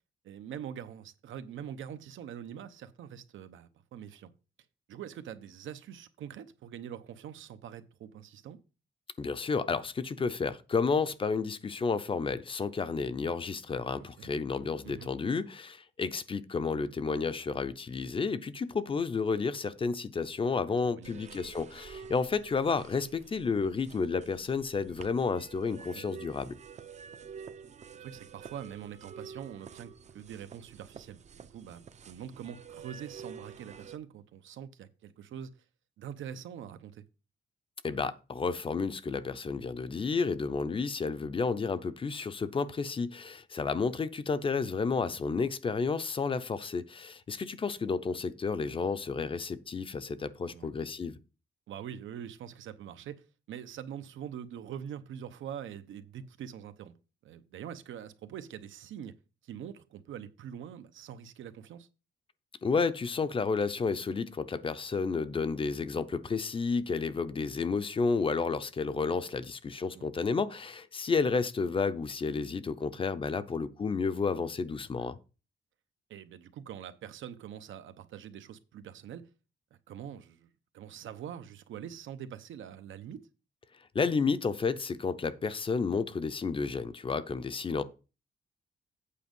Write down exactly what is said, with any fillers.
Et même en garance ra même en garantissant l'anonymat, certains restent, heu, bah, parfois méfiants. Du coup, est-ce que tu as des astuces concrètes pour gagner leur confiance sans paraître trop insistant? Bien sûr. Alors, ce que tu peux faire, commence par une discussion informelle, sans carnet ni enregistreur, hein, pour OK. créer une ambiance Mmh. détendue. Explique comment le témoignage sera utilisé, et puis tu proposes de relire certaines citations avant Oui. publication. Et en fait, tu vas voir, respecter le rythme de la personne, ça aide vraiment à instaurer une confiance durable. Le truc, c'est que parfois, même en étant patient, on n'obtient que des réponses superficielles. Du coup, bah, je me demande comment creuser sans braquer la personne quand on sent qu'il y a quelque chose d'intéressant à raconter. Eh ben, reformule ce que la personne vient de dire et demande-lui si elle veut bien en dire un peu plus sur ce point précis. Ça va montrer que tu t'intéresses vraiment à son expérience sans la forcer. Est-ce que tu penses que dans ton secteur, les gens seraient réceptifs à cette approche Ouais. progressive? Bah oui, oui, oui, je pense que ça peut marcher, mais ça demande souvent de, de revenir plusieurs fois et, et d'écouter sans interrompre. Euh, D'ailleurs, est-ce que à ce propos, est-ce qu'il y a des signes qui montrent qu'on peut aller plus loin bah, sans risquer la confiance? Ouais, tu sens que la relation est solide quand la personne donne des exemples précis, qu'elle évoque des émotions ou alors lorsqu'elle relance la discussion spontanément. Si elle reste vague ou si elle hésite, au contraire, bah là, pour le coup, mieux vaut avancer doucement, hein. Et bah, du coup, quand la personne commence à, à partager des choses plus personnelles, bah, comment, je- comment savoir jusqu'où aller sans dépasser la, la limite? La limite, en fait, c'est quand la personne montre des signes de gêne, tu vois, comme des silences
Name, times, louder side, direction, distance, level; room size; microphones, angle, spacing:
voice 1, 0.2-4.3 4.9-8.6 14.2-14.3 14.8-15.1 20.8-21.2 25.9-26.0 28.0-35.5 36.0-37.0 50.5-50.7 51.7-56.9 57.2-59.2 59.4-61.9 69.9-70.1 74.9-75.1 76.1-79.3 79.9-80.5 80.7-83.3, right 9 dB, 90° right, 0.9 m, -44 dB
voice 2, 9.2-26.5 37.8-51.2 62.6-75.2 83.9-87.8, left 4 dB, 25° left, 0.5 m, -31 dB
sound 1, 21.0-34.0, right 6 dB, 35° right, 0.5 m, -49 dB
8.5 x 5.1 x 5.3 m
wide cardioid pair, 155°, 19 cm